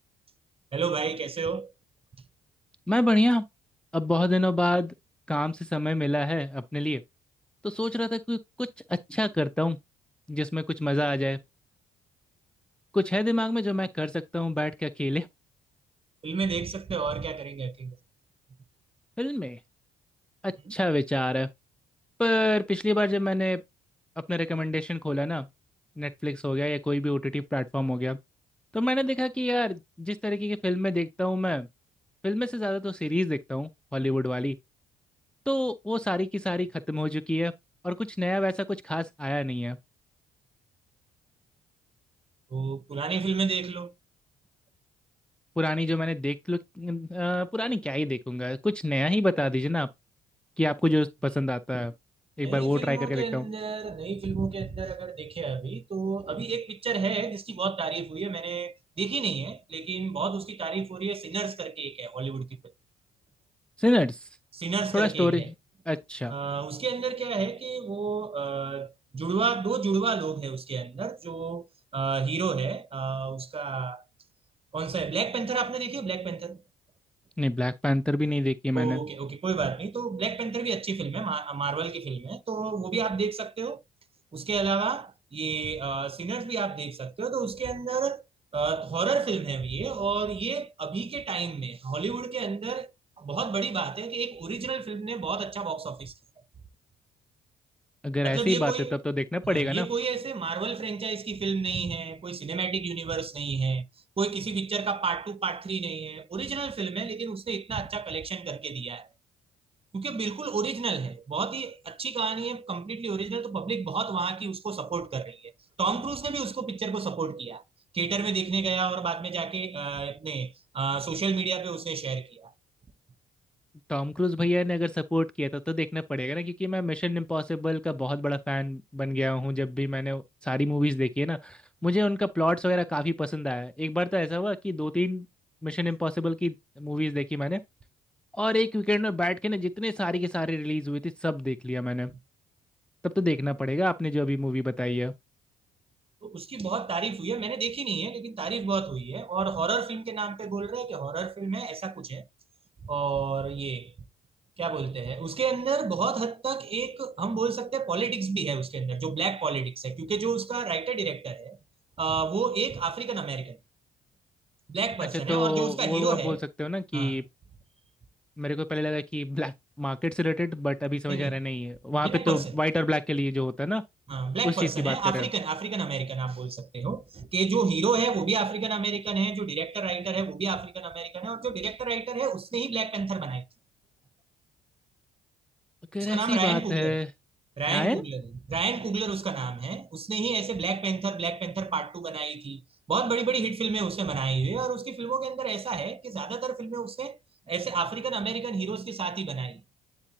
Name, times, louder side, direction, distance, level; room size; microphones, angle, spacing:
voice 1, 0.7-1.7 16.2-18.0 20.7-20.8 42.5-43.9 52.4-62.5 64.5-65.5 66.3-71.7 71.9-74.0 74.7-76.6 78.7-83.8 84.3-88.2 88.5-92.9 93.2-96.1 98.2-99.0 99.4-103.8 104.2-109.1 109.9-115.5 115.8-117.6 117.9-122.5 142.1-142.2 146.2-152.2 152.8-153.9 154.6-161.6 162.0-163.6 164.7-166.4 166.9-167.2 171.1-171.4 172.0-172.6 174.1-183.4 186.0-187.0 187.6-192.6 192.9-197.2 197.5-199.6, right 5 dB, 30° right, 0.8 m, -30 dB
voice 2, 2.9-3.4 3.9-4.9 5.3-7.0 7.6-9.8 10.3-11.4 12.9-15.3 19.2-19.6 20.4-21.5 22.2-23.6 24.3-25.5 26.0-28.2 28.7-31.7 32.2-34.6 35.5-37.5 37.8-39.8 45.6-49.9 50.6-51.9 52.4-53.5 63.8-64.3 64.9-65.5 65.9-66.3 77.4-79.0 98.0-99.9 123.9-135.3 135.6-137.6 138.3-142.1 143.0-145.1 165.3-167.2 168.4-173.8 174.4-175.3 185.9-187.1 187.7-188.0, left 1 dB, 5° left, 0.5 m, -27 dB
9.7 x 4.1 x 2.7 m
hypercardioid pair, 50°, 20 cm